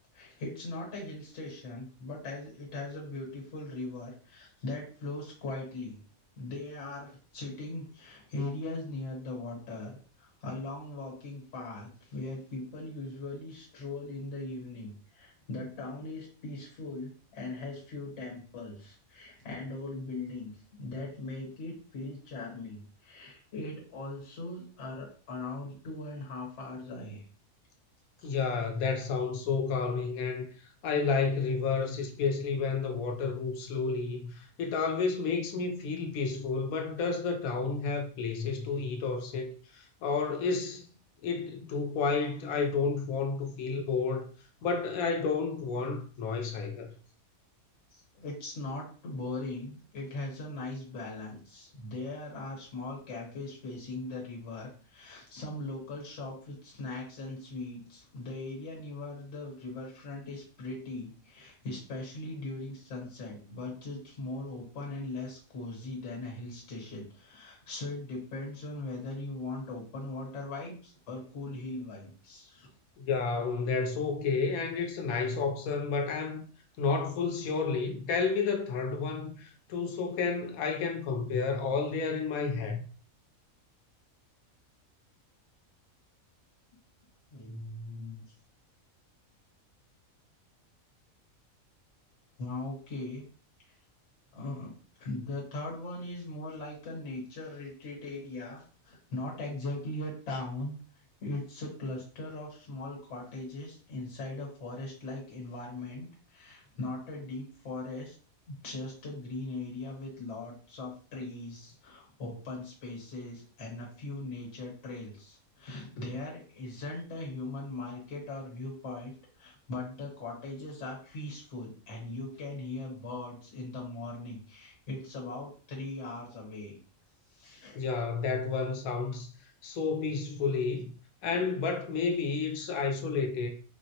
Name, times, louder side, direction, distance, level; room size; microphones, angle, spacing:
voice 1, 0.1-6.0 6.4-27.3 47.9-72.7 87.3-88.2 92.4-93.2 93.7-93.8 94.3-108.1 108.5-126.8 127.3-127.8, left 2 dB, 60° left, 1.3 m, -40 dB
voice 2, 28.2-30.5 30.8-40.9 41.2-44.3 44.6-46.9 73.0-76.5 76.8-82.8 127.7-129.3 129.6-130.9 131.2-133.5, left 5 dB, 85° left, 1.0 m, -31 dB
3.7 x 2.0 x 2.7 m
omnidirectional pair, 1.5 m